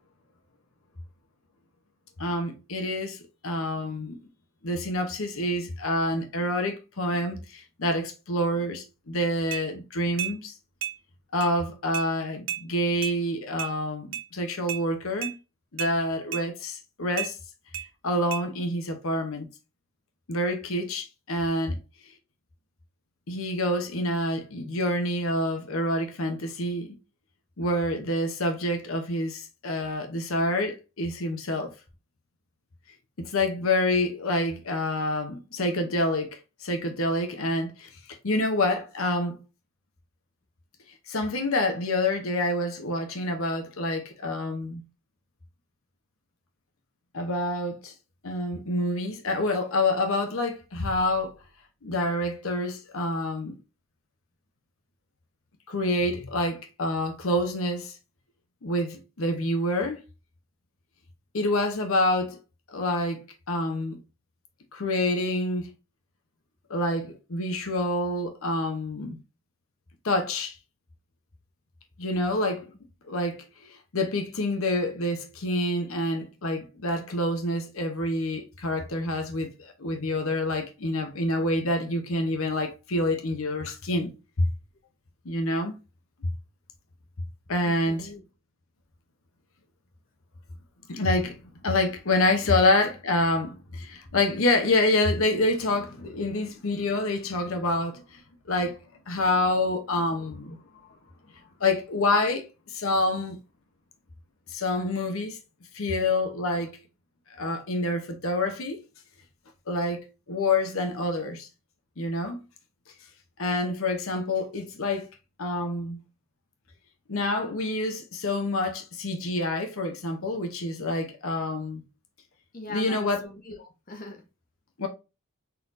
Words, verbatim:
Um, it is um, the synopsis is an erotic poem that explores the dreams of a gay um, sexual worker that rests rests alone in his apartment. Very kitsch, and he goes in a journey of erotic fantasy where the subject of his uh, desire is himself. It's like very like um, psychedelic, psychedelic, and you know what? Um, something that the other day I was watching about like um, about um, movies. Uh, well, uh, about like how directors um, create like uh, closeness with the viewer. It was about like um, creating like visual um, touch, you know, like like depicting the the skin and like that closeness every character has with with the other, like in a in a way that you can even like feel it in your skin, you know. And like like when I saw that, um like yeah, yeah, yeah, they, they talked in this video, they talked about like how um like why some some movies feel like uh, in their photography like worse than others, you know. And for example, it's like um now we use so much C G I, for example, which is like um do Yeah, you know like what so real. what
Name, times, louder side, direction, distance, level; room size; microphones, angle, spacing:
voice 1, 2.2-4.2 4.6-10.5 11.3-15.4 15.7-17.4 18.0-19.5 20.3-21.8 23.3-27.0 27.6-31.7 33.2-39.4 41.1-44.8 47.1-47.9 48.2-51.3 51.8-53.6 55.7-58.0 58.6-60.0 61.3-62.4 62.7-64.0 64.7-65.7 66.7-69.2 70.0-70.6 72.0-72.7 73.0-84.1 84.4-84.5 85.2-85.8 87.5-88.1 90.9-91.4 91.6-98.2 98.5-98.7 99.1-100.6 101.6-103.4 104.5-105.4 105.7-106.8 107.3-108.8 109.7-111.5 112.0-112.4 113.4-115.1 115.4-116.0 117.1-121.8 122.7-123.2 124.8-124.9, left 1 dB, 70° left, 0.9 m, -27 dB
sound 1, 9.5-9.6 10.2-10.4 10.8-11.0 11.4-11.5 11.9-12.1 12.5-12.6 13.0-13.2 13.6-13.7 14.1-14.3 14.7-14.8 15.2-15.3 15.8-15.9 16.3-16.5 17.2-17.3 17.7-17.9 18.3-18.4, right 9 dB, 55° right, 0.7 m, -32 dB
voice 2, 87.6-88.2 122.5-124.2, left 2 dB, 40° left, 0.9 m, -39 dB
4.1 x 4.0 x 2.6 m
head